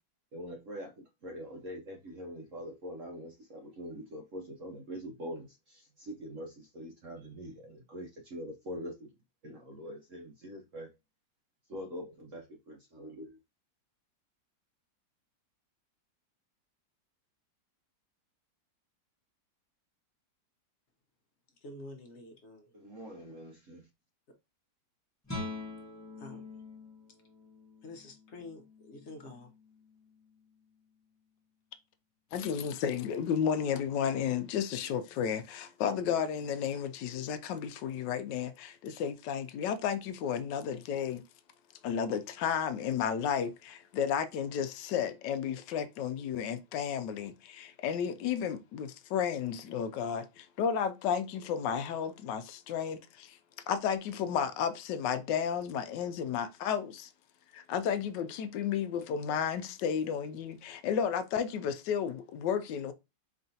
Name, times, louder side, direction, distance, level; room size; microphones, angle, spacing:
voice 1, 0.3-9.1 9.4-10.9 11.7-13.4 22.7-23.9 34.9-35.0, equal, 60° right, 0.9 m, -44 dB
voice 2, 21.6-22.7 26.2-26.4 27.8-29.5, left 2 dB, 50° left, 0.9 m, -48 dB
Guitar, 25.2-30.8, left 2 dB, 10° left, 0.9 m, -45 dB
voice 3, 32.3-41.2 41.8-53.4 53.7-57.1 57.5-62.9, left 8 dB, 75° left, 1.2 m, -32 dB
4.4 x 3.1 x 2.7 m
omnidirectional pair, 2.0 m